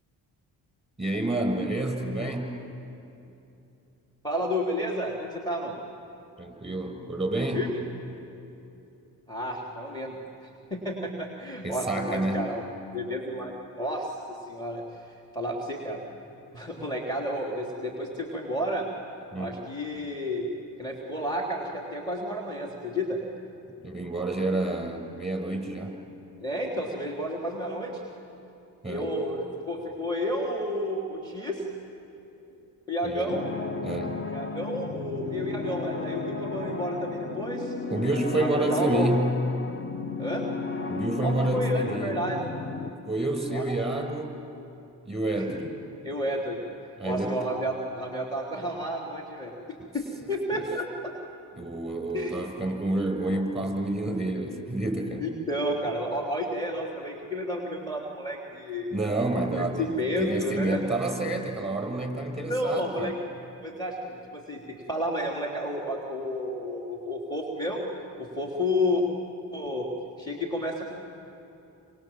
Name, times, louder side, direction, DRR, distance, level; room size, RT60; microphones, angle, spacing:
voice 1, 1.0-2.6 6.4-7.6 11.6-12.6 19.3-19.6 23.8-26.0 28.8-29.1 33.0-33.4 33.8-34.2 37.9-39.3 40.9-42.1 43.1-44.4 45.0-45.7 47.0-47.4 50.5-50.6 51.6-55.2 58.9-63.2, right 2 dB, 15° right, 2 dB, 6.9 m, -29 dB
voice 2, 4.2-5.8 7.5-7.8 9.3-12.6 12.9-15.1 15.3-16.0 16.5-18.9 19.4-20.5 20.8-23.2 26.4-28.1 28.9-31.6 32.9-33.4 34.3-37.7 38.4-39.1 40.2-40.4 41.2-42.5 43.5-43.7 45.4-45.6 46.0-46.6 47.0-51.1 52.1-52.4 55.2-58.9 59.6-60.8 62.5-63.1 63.6-67.9 68.2-69.0 69.5-69.9 70.2-70.9, equal, 10° left, -1 dB, 3.9 m, -31 dB
sound 1, 33.3-42.9, left 4 dB, 30° left, 1.7 m, -34 dB
27.5 x 27.0 x 7.7 m, 2.8 s
hypercardioid pair, 45°, 46 cm